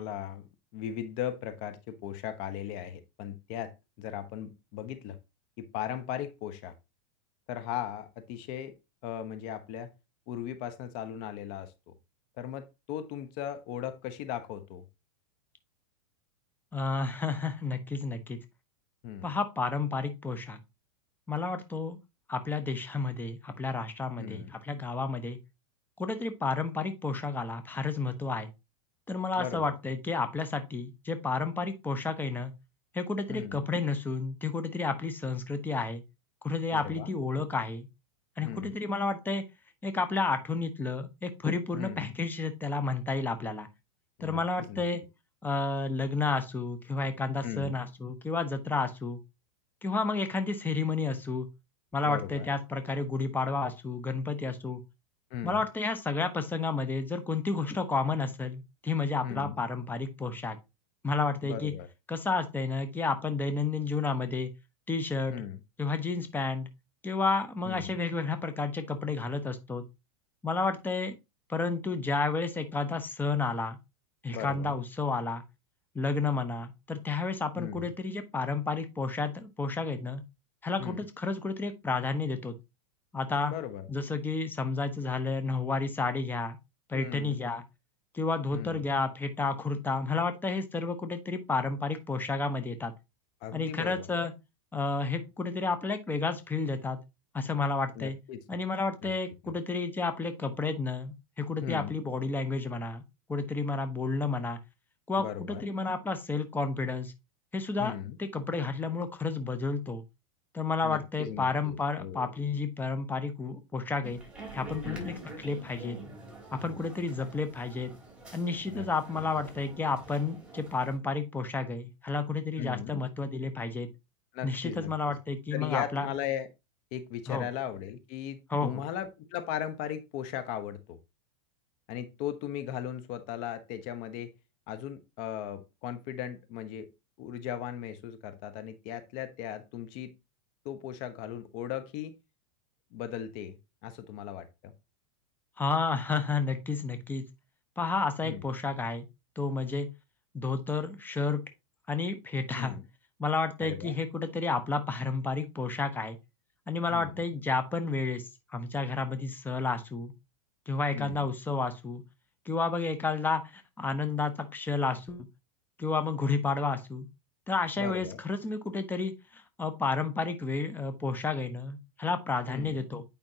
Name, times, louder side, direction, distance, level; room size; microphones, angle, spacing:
voice 1, 0.0-5.2 5.6-6.7 7.5-8.7 9.0-9.9 10.3-11.9 12.4-14.8 19.0-19.4 24.2-24.5 29.4-29.7 33.3-33.6 36.7-37.1 38.4-38.8 41.7-42.2 44.2-44.4 44.7-44.8 47.4-47.8 52.1-52.5 55.3-55.7 59.2-59.6 61.4-61.9 65.3-65.6 67.6-68.0 74.3-74.7 77.6-77.9 80.8-81.1 83.5-83.8 86.9-87.4 88.5-88.9 93.4-94.1 98.0-98.4 99.0-99.1 99.4-99.5 101.6-102.0 105.2-105.7 107.8-108.2 110.8-112.3 114.8-115.2 118.7-118.9 119.1-119.2 122.6-123.0 124.3-125.1 125.5-126.5 126.9-131.0 131.9-134.3 134.7-136.9 137.2-140.1 140.6-142.1 142.9-144.7 148.2-148.4 152.5-152.9 153.6-153.9 156.9-157.2 160.9-161.3 167.8-168.2 172.5-172.8, left 10 dB, 50° left, 1.0 m, -38 dB
voice 2, 16.7-18.4 19.2-20.6 21.3-22.0 22.3-25.4 26.0-28.5 29.1-32.5 32.9-36.0 36.4-37.9 38.4-39.4 39.8-43.7 44.2-45.0 45.4-49.2 49.8-51.5 51.9-54.8 55.4-60.6 61.0-61.7 62.1-64.5 64.9-65.3 65.8-66.7 67.0-69.8 70.4-71.1 71.5-73.8 74.2-75.4 75.9-80.2 80.6-82.5 83.1-83.5 83.9-86.6 86.9-87.6 88.1-92.9 93.5-94.3 94.7-97.0 97.3-98.2 98.5-103.0 103.3-104.6 105.1-107.1 107.5-110.0 110.5-114.2 114.5-115.2 115.4-116.0 116.5-117.9 118.3-123.9 124.4-126.1 127.3-127.5 128.5-128.8 145.6-147.2 147.8-149.0 149.4-149.9 150.3-151.4 151.9-152.8 153.2-156.2 156.7-158.2 158.5-160.1 160.7-162.0 162.5-165.3 165.8-167.1 167.5-173.0, left 4 dB, 10° left, 1.0 m, -31 dB
dmv - 'now serving', 114.0-121.0, right 3 dB, 5° right, 3.8 m, -46 dB
8.8 x 5.2 x 2.9 m
hypercardioid pair, 110°, 17 cm